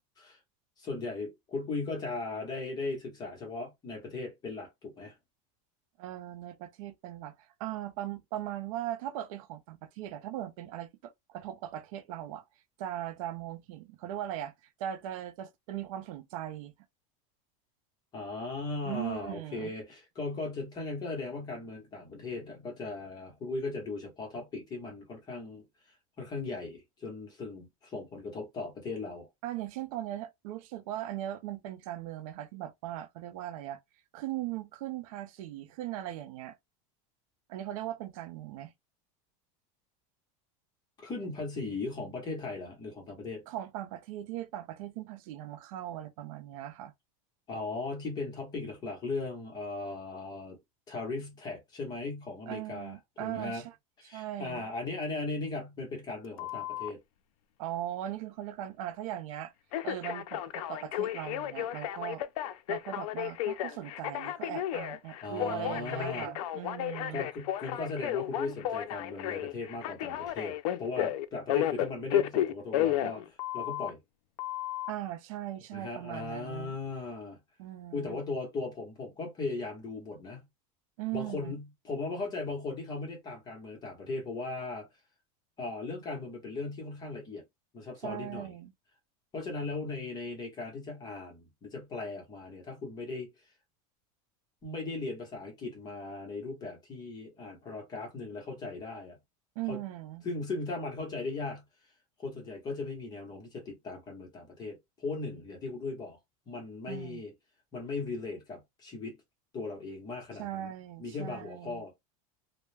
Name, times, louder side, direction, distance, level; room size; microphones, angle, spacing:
voice 1, 0.8-5.2 18.1-25.6 26.2-29.3 41.0-43.4 47.5-50.6 50.9-53.6 54.0-57.0 65.2-66.3 67.1-74.0 75.7-77.4 77.9-80.5 81.1-84.9 85.6-87.4 87.7-88.5 89.3-93.3 94.6-99.2 99.7-99.8 100.2-101.6 102.2-106.2 106.5-107.3 107.7-109.2 109.5-110.7 111.0-111.9, left 3 dB, 20° left, 0.8 m, -38 dB
voice 2, 6.0-12.4 12.8-14.5 14.8-16.7 18.8-19.7 29.4-33.8 34.1-36.5 37.5-38.7 43.5-46.9 52.5-53.7 54.1-54.7 57.6-59.5 59.8-62.2 62.7-67.2 74.9-76.7 77.6-78.2 81.0-81.6 88.0-88.7 99.6-100.2 106.9-107.2 110.4-111.8, right 13 dB, 70° right, 0.4 m, -39 dB
Telephone, 56.4-56.9 59.7-73.9 74.4-74.9, left 12 dB, 80° left, 0.4 m, -33 dB
2.2 x 2.1 x 3.2 m
supercardioid pair, 160°, 18 cm